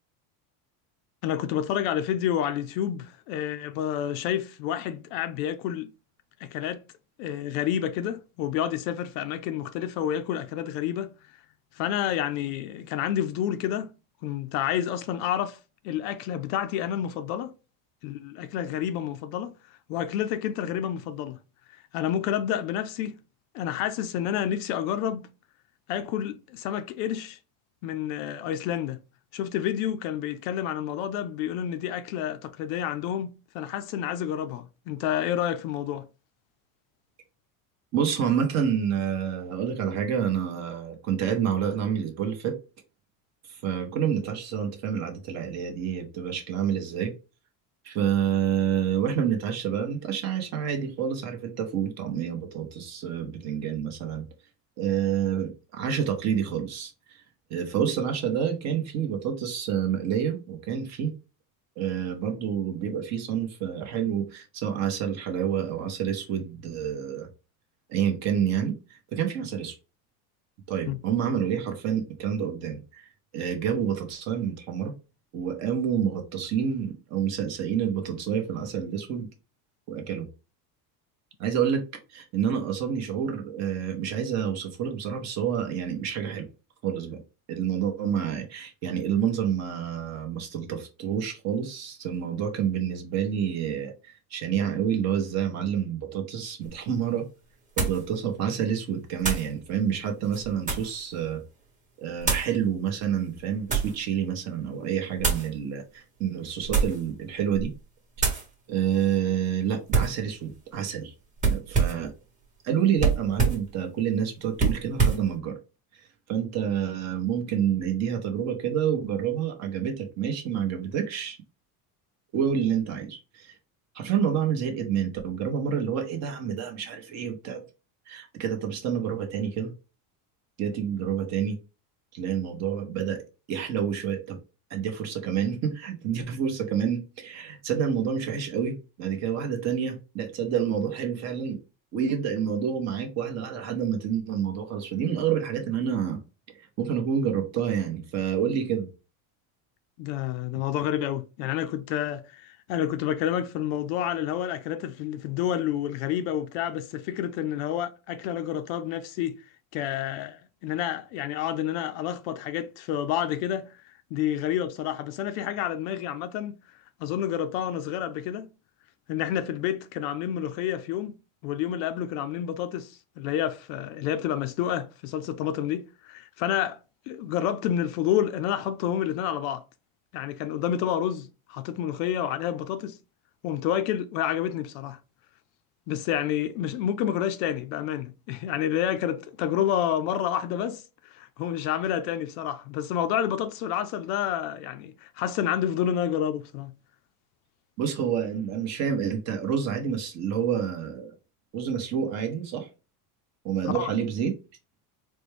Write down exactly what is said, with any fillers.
انا كنت بتفرج على فيديو على اليوتيوب، آه، ب- شايف واحد قاعد بياكل اكلات آه، غريبة كده، وبيقعد يسافر في اماكن مختلفة وياكل اكلات غريبة. فانا يعني كان عندي فضول كده، كنت عايز اصلا اعرف الاكلة بتاعتي انا المفضلة، الاكلة الغريبة المفضلة، واكلتك انت الغريبة المفضلة. انا ممكن ابدأ بنفسي. انا حاسس ان انا نفسي اجرب اكل سمك قرش من آه، ايسلندا. شفت فيديو كان بيتكلم عن الموضوع ده، بيقول ان دي اكلة تقليدية عندهم، فانا حاسس ان عايز اجربها. انت ايه رأيك في الموضوع؟ بص هو عامة، آه، هقول لك على حاجة. أنا كنت قاعد مع ولاد عمي الأسبوع اللي فات، فكنا بنتعشى سوا. أنت فاهم العادات العائلية دي بتبقى شكلها عامل إزاي؟ ف وإحنا بنتعشى بقى بنتعشى عيش عادي خالص، عارف أنت، فول طعمية بطاطس آه، بتنجان مثلا. آه، عشاء تقليدي خالص. آه، فوسط العشاء ده كان فيه بطاطس آه، مقلية، وكان فيه آه، برضو بيبقى فيه صنف آه، حلو، سواء عسل حلاوة أو عسل أسود، آه، ايا كان يعني. فكان في عسل اسود. طيب مم. هم عملوا ايه؟ حرفيا الكلام ده قدامي. آه، جابوا بطاطساية متحمرة، وقاموا مغطسين او مسقسقين البطاطساية في العسل الاسود واكلوه. عايز اقول لك ان انا اصابني شعور، آه، مش عايز اوصفه لك بصراحة، بس هو يعني مش حاجة حلوة خالص بقى. الموضوع ما يعني المنظر ما ما استلطفتهوش خالص. الموضوع كان بالنسبة لي آه، شنيع قوي. اللي هو ازاي يا معلم بطاطس متحمرة وتغطسها في عسل اسود كمان؟ يعني فاهم، مش حتى مثلا صوص آه، آه، حلو مثلا، فاهم، سويت شيلي مثلا او اي حاجه من ال- من الصوصات ال- الحلوه دي. أه لا، ده عسل اسود عسل. فقالوا لي لا يا معلم، انت كل الناس بتقعد تقول كده لحد ما تجرب. فانت ممكن اديها تجربه كده وجربها، عجبتك ماشي، ما عجبتكش وقول اللي انت عايزه. حرفيا الموضوع عامل زي الادمان. انت بتجربها مره اللي هو ايه ده يا عم، ده مش عارف ايه وبتاع كده. طب استنى جربها تاني كده، كده تيجي تجربها تاني، تلاقي الموضوع بدأ يحلو شوية. طب اديها فرصة كمان اديها فرصة كمان. تصدق الموضوع مش وحش قوي. بعد كده واحدة تانية، لا تصدق الموضوع حلو فعلا. ويبدأ الموضوع معاك واحدة واحدة لحد ما تدمن الموضوع خلاص. فدي من أغرب الحاجات اللي أنا ممكن أكون جربتها يعني. فقول لي كده. ده ده موضوع غريب قوي. يعني انا كنت انا كنت بكلمك في الموضوع على اللي هو الاكلات في في الدول والغريبه وبتاع، بس فكره ان اللي هو اكله انا جربتها بنفسي، ك ان انا يعني اقعد ان انا الخبط حاجات في بعض كده، دي غريبه بصراحه. بس انا في حاجه على دماغي عامه، اظن جربتها وانا صغير قبل كده. ان احنا في البيت كانوا عاملين ملوخيه في يوم، واليوم اللي قبله كانوا عاملين بطاطس اللي هي في اللي هي بتبقى مسلوقه في صلصه الطماطم دي. فانا جربت من الفضول ان انا احطهم الاثنين على بعض. يعني كان قدامي طبق رز، حطيت ملوخيه وعليها بطاطس، وقمت واكل وهي عجبتني بصراحه. بس يعني مش ممكن ما اكلهاش تاني بامانه يعني اللي هي كانت تجربه مره واحده بس، ومش هعملها تاني بصراحه. بس موضوع البطاطس والعسل ده يعني حاسس ان عندي فضول ان انا اجربه بصراحه. بص هو أنا مش فاهم، أنت رز عادي بس اللي هو رز مسلوق عادي صح؟ ومقدوح اه، عليه بزيت.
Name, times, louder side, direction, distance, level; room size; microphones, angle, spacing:
voice 1, 1.2-5.9 6.4-6.8 7.2-11.1 11.8-13.9 14.2-15.6 15.8-17.6 18.0-19.5 19.9-21.4 21.9-23.2 23.5-25.3 25.9-27.4 27.8-29.0 29.3-36.1 70.9-71.0 150.0-159.4 159.7-166.6 167.0-168.5 169.1-171.2 171.4-176.8 177.1-179.6 180.1-183.0 183.4-185.0 185.9-190.8 191.1-196.7 203.7-203.9, left 10 dB, 70° left, 0.6 m, -29 dB
voice 2, 37.9-42.6 43.5-47.1 47.8-54.3 54.8-57.2 57.5-61.1 61.8-67.3 67.9-69.7 70.7-74.9 75.3-79.3 79.9-80.3 81.4-81.8 82.1-86.5 86.8-87.2 87.5-97.3 97.8-101.4 102.0-107.7 108.7-111.1 111.5-112.1 112.6-115.6 116.3-121.4 122.3-123.5 123.9-127.6 128.1-129.7 130.6-131.6 132.1-133.2 133.5-134.4 134.7-141.6 141.9-146.2 146.8-148.9 197.8-201.1 201.5-202.7 203.4-204.3, right 8 dB, 35° right, 0.9 m, -28 dB
sound 1, 96.6-96.7 97.8-98.1 99.2-99.5 100.2-101.0 102.2-102.5 103.3-104.0 105.2-105.5 106.6-107.1 107.5-107.8 108.2-108.5 109.9-110.2 111.4-112.1 113.0-113.7 114.6-115.3, right 5 dB, 15° right, 1.1 m, -25 dB
4.2 x 2.2 x 3.2 m
cardioid pair, 160°, 44 cm